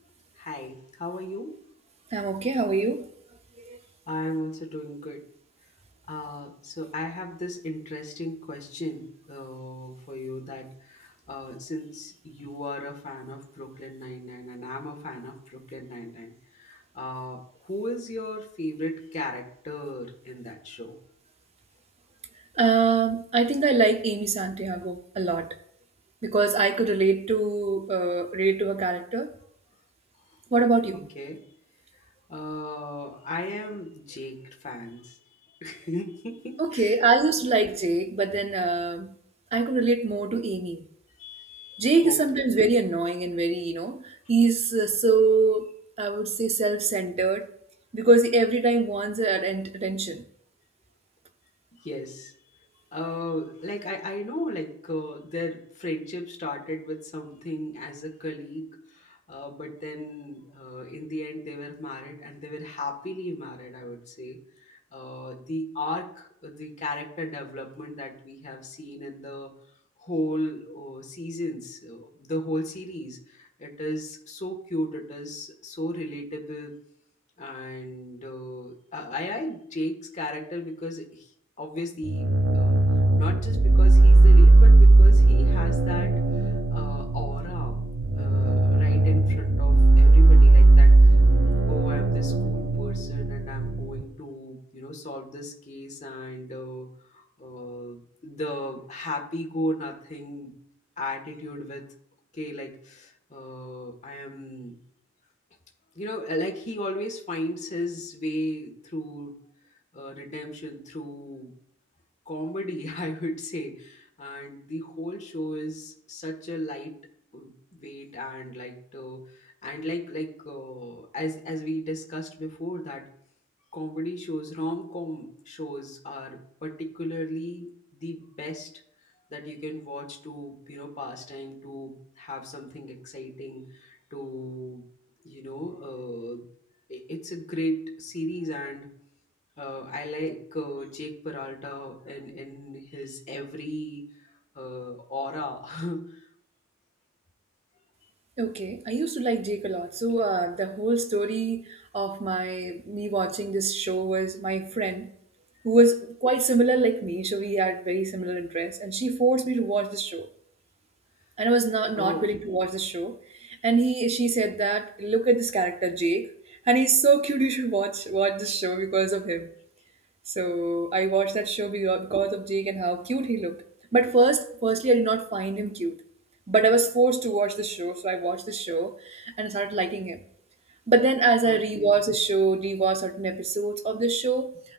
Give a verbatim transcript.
Hi, how are you? I'm okay. How are you? I'm also doing good. Uh, so I have this interesting question uh, for you that uh, since you are a fan of Brooklyn Nine-Nine and I'm a fan of Brooklyn Nine-Nine, uh, who is your favorite character in that show? Um, I think I like Amy Santiago a lot because I could relate to uh, relate to her character. What about you? Okay. Uh, I am Jake fans. Okay, I used to like Jake, but then um I could relate more to Amy. Jake is sometimes Okay. very annoying and very, you know, he's uh, so I would say self-centered because he every time wants uh, atten- attention. Yes. Uh, like I, I know like uh, their friendship started with something as a colleague, uh, but then uh, in the end they were married and they were happily married, I would say. Uh, the arc, the character development that we have seen in the whole uh, seasons, uh, the whole series, it is so cute, it is so relatable and uh, I I like Jake's character because he, obviously uh, not just because he's the lead, but because he has that uh, aura uh, right in front of everybody, like that. Oh, I'm this cool person, and I'm going to you know solve this case, and uh, uh, the happy go nothing attitude with okay, like uh, I am you know uh, like he always finds his way through uh, redemption through comedy I would say, and the whole show is such a light uh, weight and like uh, and like like uh, as as we discussed before that comedy shows, rom-com shows are particularly the best that you can watch to you know pass time, to have something exciting, to you know uh, i- it's a great series. And uh, I like uh, Jake Peralta in in his every uh, aura. Okay, I used to like Jake a lot. So uh, the whole story of my me watching this show was my friend, who was quite similar like me. So we had very similar interests, and she forced me to watch the show. And I was not not willing Oh, to watch the show. And he she said that look at this character Jake, and he's so cute. You should watch watch this show because of him. So I watched that show beca- because of Jake and how cute he looked. But first, firstly, I did not find him cute. But I was forced to watch the show, so I watched the show and I started liking him. But then, as I okay. rewatched the show, rewatched certain episodes of the show,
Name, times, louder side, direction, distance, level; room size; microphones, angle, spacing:
voice 1, 0.3-1.6 4.1-5.2 6.1-21.0 31.1-31.5 32.3-35.2 35.6-37.1 37.4-37.5 41.2-42.2 51.8-52.3 52.9-64.4 64.6-69.5 70.0-76.7 77.4-81.3 81.6-82.8 83.2-87.8 88.2-91.2 91.6-100.5 101.0-101.9 102.3-104.8 105.9-109.4 109.9-111.5 112.2-117.0 117.3-123.1 123.7-128.7 129.3-134.9 135.2-136.4 136.9-138.9 139.6-144.1 144.5-146.3 161.9-162.3 181.4-181.9, left 1 dB, 40° left, 1.5 m, -35 dB
voice 2, 2.1-3.1 3.6-3.8 22.5-25.5 26.2-29.3 30.5-31.1 36.6-39.1 39.5-40.9 41.8-45.7 46.0-47.5 47.9-50.2 148.4-155.1 155.6-160.3 161.4-163.2 163.6-166.3 166.7-169.5 170.4-173.6 173.9-176.0 176.5-180.2 180.9-184.5, right 3 dB, 35° right, 0.6 m, -24 dB
sound 1, 82.0-94.0, right 2 dB, 70° right, 0.6 m, -17 dB
15.5 x 5.3 x 2.4 m
head